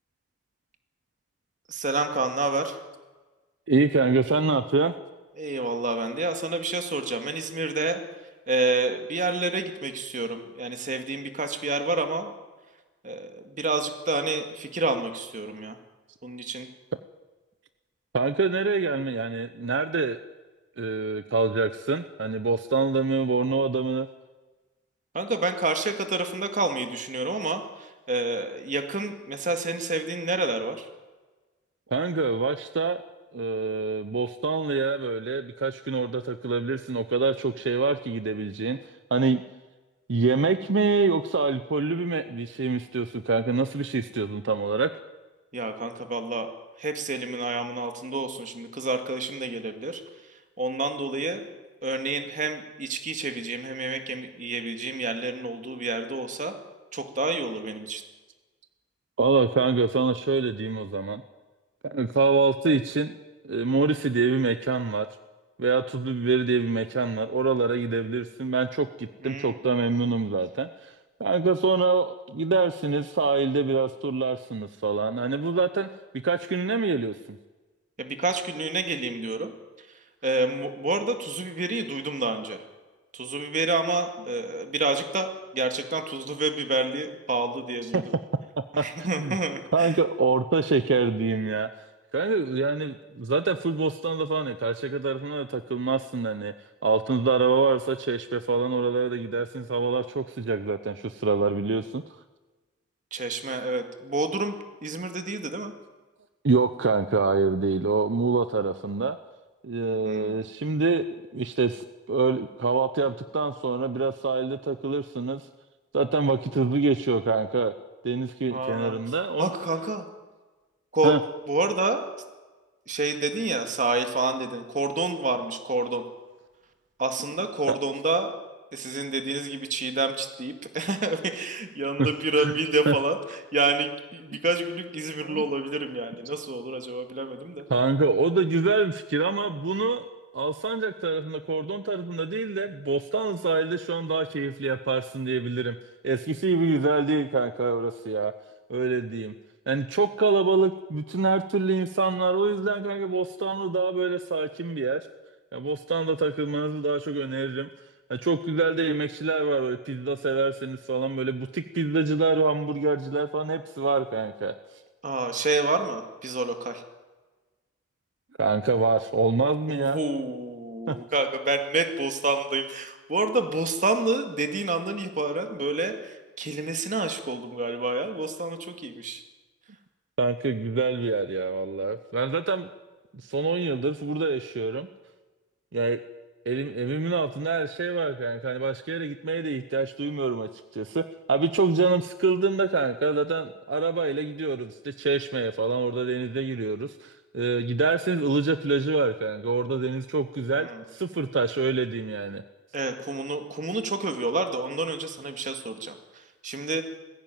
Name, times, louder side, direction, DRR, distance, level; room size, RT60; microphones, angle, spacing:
voice 1, 1.7-2.8 5.4-8.0 8.5-12.3 13.0-15.8 16.2-16.7 25.1-30.9 45.5-46.5 46.8-50.0 50.3-51.5 51.8-56.6 56.9-58.0 69.2-69.8 78.0-79.5 79.8-79.9 80.2-82.6 83.1-88.0 88.7-90.0 103.1-104.5 104.8-105.7 110.1-110.4 118.5-119.0 119.4-120.1 120.9-121.2 121.5-122.1 122.9-126.1 127.0-128.3 128.7-137.7 165.0-166.8 169.8-179.2 200.5-200.8 202.7-206.8, right 2 dB, 40° right, 8 dB, 2.1 m, -28 dB
voice 2, 3.7-4.9 18.1-20.2 20.8-24.1 31.9-33.0 33.3-38.8 39.1-39.4 40.1-44.9 59.2-61.2 61.8-63.1 63.4-65.1 65.6-70.9 71.2-75.9 76.2-77.4 87.9-88.0 88.8-89.4 89.7-91.7 92.1-96.5 96.8-102.0 106.4-109.2 109.6-111.0 111.3-115.4 115.9-117.7 118.0-119.5 121.0-121.2 127.7-127.8 132.0-132.1 132.4-132.5 132.9-133.0 135.2-135.4 137.7-140.1 140.3-145.8 146.0-148.3 148.7-149.3 149.7-155.1 155.5-157.7 158.1-164.5 168.4-170.0 170.9-171.0 180.2-182.7 183.2-184.9 185.7-186.0 186.5-191.0 191.3-202.4, right 4 dB, 75° right, 13 dB, 0.7 m, -25 dB
20.0 x 16.0 x 9.2 m, 1.2 s
head